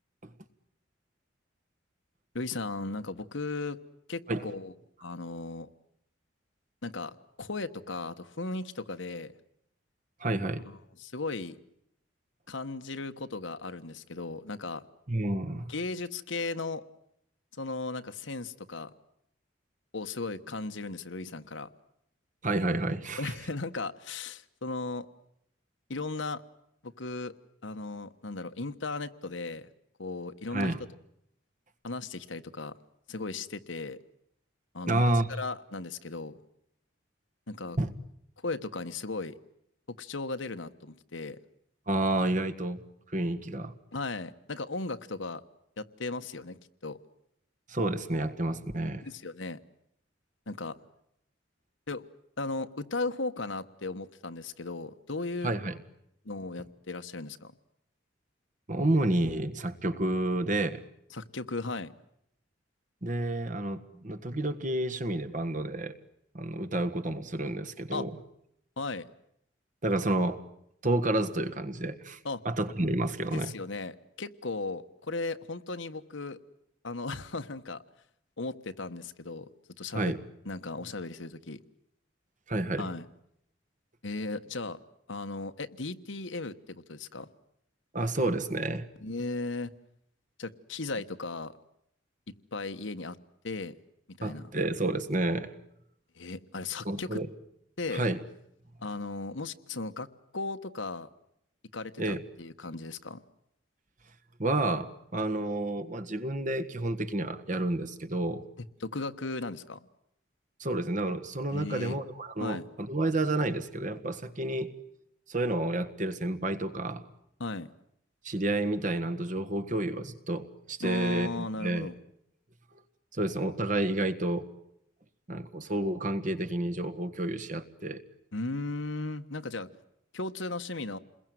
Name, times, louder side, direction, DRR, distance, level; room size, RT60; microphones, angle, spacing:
voice 1, 2.3-3.8 4.1-4.7 5.0-5.7 6.8-9.3 10.6-11.6 12.5-14.8 15.7-16.8 17.6-18.9 19.9-21.7 23.1-25.1 25.9-26.4 26.8-27.3 27.6-29.7 30.0-30.7 31.8-32.7 33.1-34.0 34.7-36.4 37.5-37.8 38.4-39.3 39.9-41.4 43.9-45.4 45.8-47.0 49.0-49.6 50.5-50.8 51.9-52.1 52.4-55.5 56.2-57.5 61.1-61.9 67.9-68.1 68.8-69.1 72.2-72.4 73.3-76.4 76.8-77.8 78.4-79.5 79.8-80.1 80.4-81.6 82.8-83.1 84.0-84.8 85.1-87.3 89.0-89.7 90.4-91.5 92.3-93.2 93.4-93.7 94.1-94.4 96.1-97.2 97.8-98.0 98.8-100.1 100.3-101.1 101.7-103.2 108.8-109.9 111.5-112.0 112.4-112.6 117.4-117.7 120.8-121.9 128.3-129.7 130.1-131.0, left 3 dB, 75° left, 9 dB, 1.3 m, -36 dB
voice 2, 10.2-10.6 15.1-15.7 22.4-23.3 30.5-30.8 34.9-35.3 37.8-37.9 41.9-42.8 43.1-43.7 47.7-49.1 55.4-55.8 58.7-60.8 63.0-66.0 66.3-68.2 69.8-70.4 70.8-72.2 72.4-73.5 79.9-80.2 82.5-82.9 87.9-88.9 94.2-95.5 96.8-97.3 97.9-98.2 102.0-102.2 104.4-108.4 110.6-114.7 115.3-117.0 118.2-121.9 123.1-124.5 125.3-128.0, right 1 dB, 40° right, 8 dB, 1.6 m, -30 dB
28.5 x 21.5 x 9.4 m, 0.77 s
head